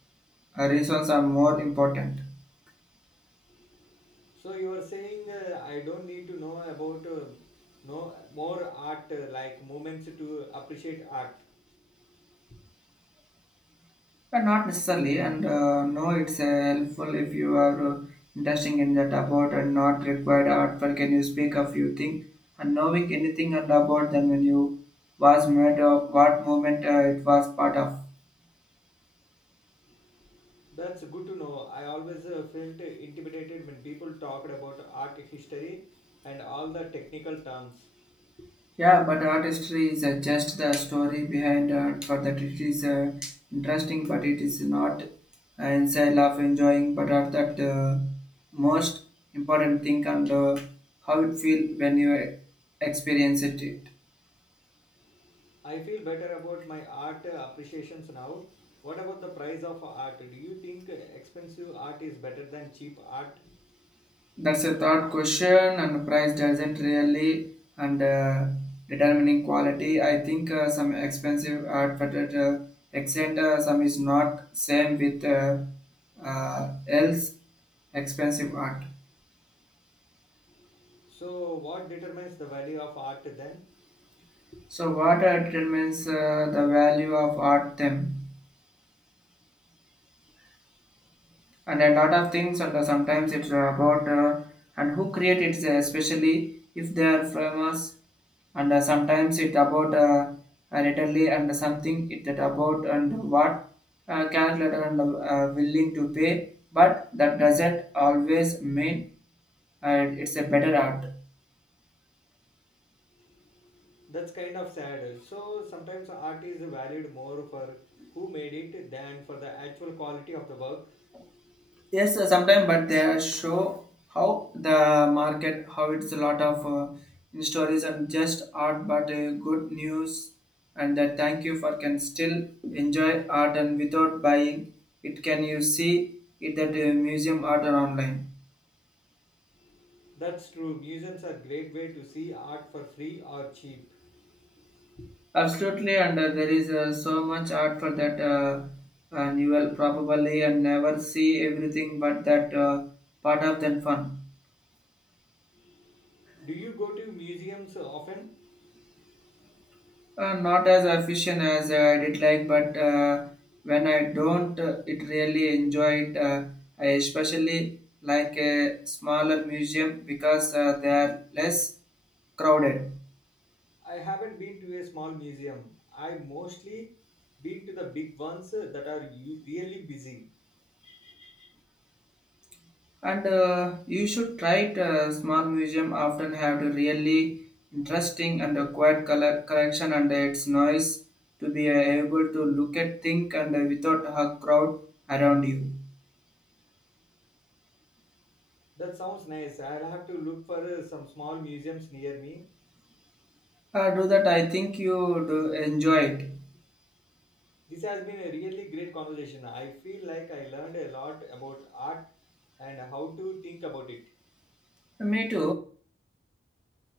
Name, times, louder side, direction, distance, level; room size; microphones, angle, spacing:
voice 1, 0.5-2.3 14.3-18.1 18.4-22.2 22.6-24.8 25.2-28.0 38.8-45.1 45.6-48.2 48.5-49.0 49.3-50.7 51.0-52.3 52.8-53.8 64.4-67.5 67.8-72.6 72.9-75.7 76.2-77.3 77.9-78.9 84.7-88.3 91.7-97.9 98.5-100.4 100.7-103.6 104.1-106.5 106.7-109.1 109.8-111.2 121.9-123.8 124.1-127.0 127.3-130.3 130.8-134.7 135.0-136.1 136.4-138.2 145.3-148.7 149.1-152.9 153.2-154.2 160.2-163.3 163.6-166.5 166.8-167.8 168.0-171.7 172.4-173.0 183.0-187.4 187.7-191.0 191.4-194.8 195.1-195.8 203.7-206.4 215.0-215.5, left 1 dB, 5° right, 0.5 m, -24 dB
voice 2, 3.5-11.9 12.3-12.4 29.9-38.5 55.0-63.8 80.6-83.9 84.3-84.8 113.2-121.9 139.6-145.2 155.5-160.3 173.8-176.9 177.4-180.3 180.8-181.5 198.8-202.5 207.7-212.0 212.6-214.0, left 1 dB, 35° left, 0.7 m, -39 dB
4.9 x 2.3 x 2.9 m
head